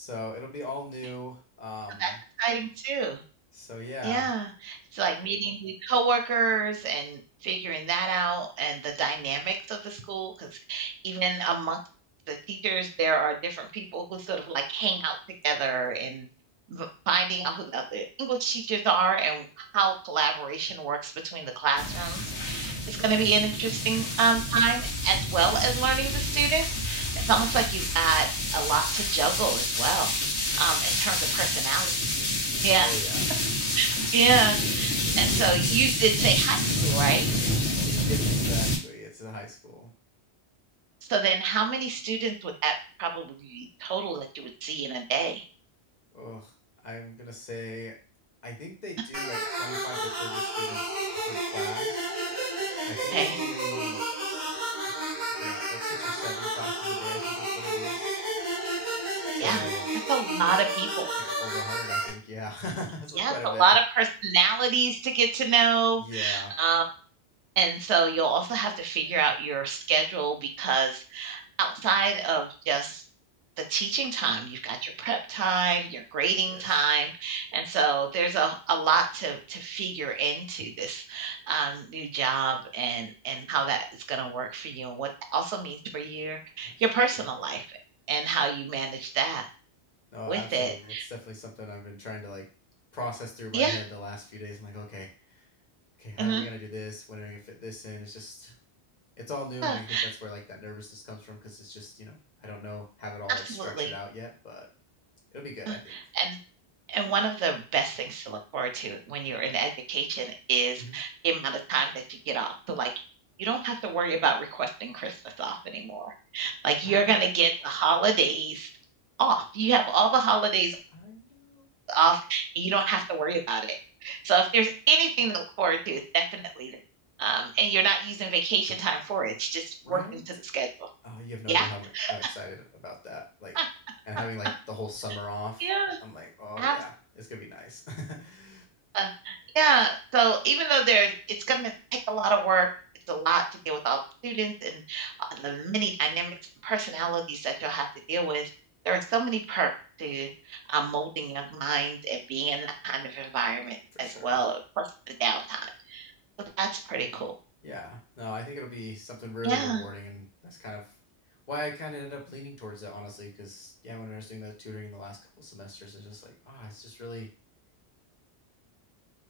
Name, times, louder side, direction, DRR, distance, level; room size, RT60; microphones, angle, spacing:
voice 1, 0.0-2.2 3.5-4.3 23.0-23.4 31.0-31.3 32.8-33.2 35.0-35.4 35.7-35.8 37.9-39.9 46.1-46.5 46.8-48.0 48.4-52.1 52.8-54.0 54.3-58.1 59.3-59.8 61.4-63.7 66.0-66.5 69.1-69.2 76.5-76.8 86.6-86.7 87.1-87.2 90.1-92.4 92.9-95.5 96.0-98.5 99.3-104.7 105.3-106.0 110.8-111.0 116.8-117.2 120.9-121.7 129.8-130.2 131.0-133.6 134.1-135.7 136.0-138.6 153.9-154.3 157.6-160.9 161.5-167.3, left 1 dB, 45° left, 0 dB, 0.8 m, -40 dB
voice 2, 2.4-3.2 4.0-11.8 12.3-15.2 15.4-16.3 16.7-28.3 28.5-31.9 32.6-32.9 33.7-37.3 41.1-42.7 43.0-45.4 53.1-53.4 59.4-59.7 60.1-61.1 63.2-66.8 67.6-73.0 73.6-87.8 88.1-89.4 90.3-91.0 93.5-93.8 96.2-96.4 99.6-100.1 103.3-103.9 105.7-106.4 106.9-112.9 113.4-118.7 119.2-120.8 121.9-123.7 124.0-126.8 127.2-130.9 131.5-132.1 133.5-133.7 135.6-136.0 136.6-136.8 138.9-141.7 142.1-142.7 143.1-146.3 146.6-148.5 148.8-149.7 150.0-155.6 155.9-156.1 156.6-157.3 159.4-159.8, right 6 dB, 90° right, 6 dB, 0.9 m, -27 dB
sound 1, 21.8-38.8, left 1 dB, 80° left, 1.2 m, -28 dB
sound 2, 49.1-62.1, right 1 dB, 20° right, 1.2 m, -32 dB
3.0 x 2.4 x 3.2 m, 0.36 s
omnidirectional pair, 1.1 m